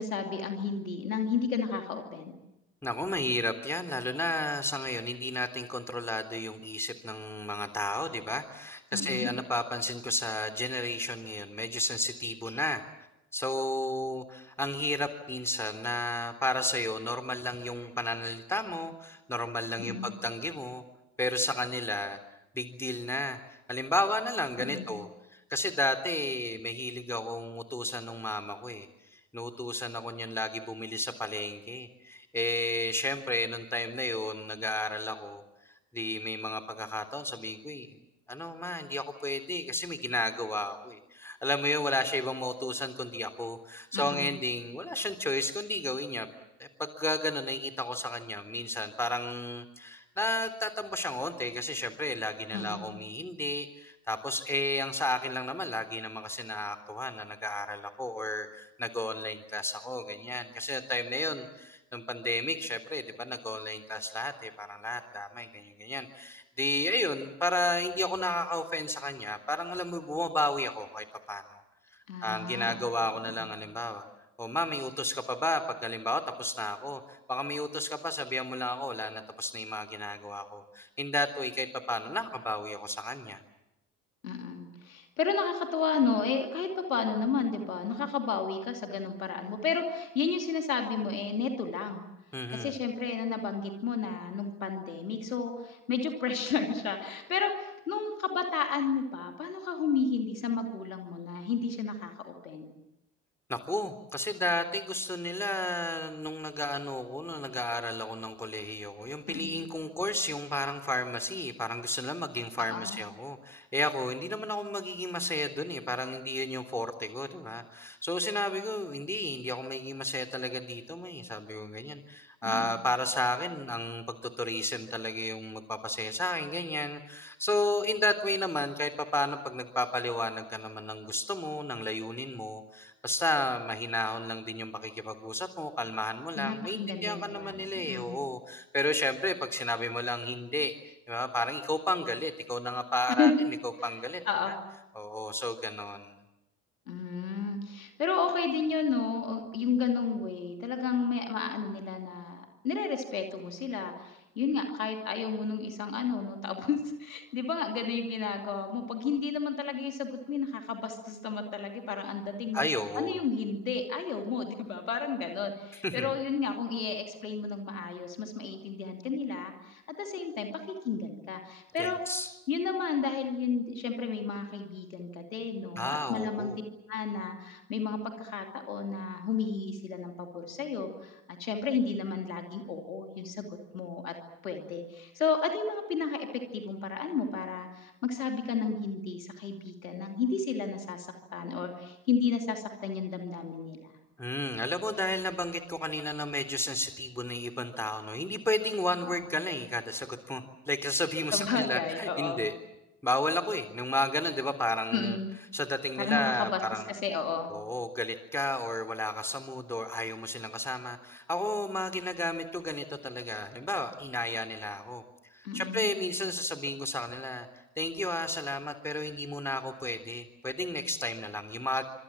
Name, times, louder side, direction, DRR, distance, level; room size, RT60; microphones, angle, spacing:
voice 1, 0.0-2.3 8.9-9.3 19.8-20.1 24.6-24.9 43.9-44.3 52.5-52.9 72.1-73.5 84.2-92.0 92.5-102.7 109.3-109.6 112.6-113.0 122.4-122.7 136.4-138.2 143.2-143.3 144.3-144.6 146.9-162.6 162.9-172.0 172.5-176.6 176.9-184.1 184.4-194.0 199.1-199.2 201.3-202.4 204.9-205.3 206.0-206.6 207.0-207.5 215.4-215.9, left 6 dB, 80° left, 5 dB, 2.8 m, -32 dB
voice 2, 2.8-12.8 13.3-20.8 21.2-22.2 22.5-28.9 29.1-35.4 35.9-38.0 38.3-46.3 46.6-71.6 72.2-74.0 74.4-83.4 92.3-92.8 103.5-143.3 143.8-144.6 145.0-146.2 162.5-163.2 165.8-166.1 171.8-172.3 175.8-176.6 194.2-202.5 203.0-205.2 205.5-206.9 207.5-215.0 215.3-217.5 217.8-221.8, left 1 dB, 5° left, 8 dB, 3.5 m, -33 dB
26.0 x 25.5 x 7.4 m, 0.94 s
figure-of-eight pair, 55°, 41 cm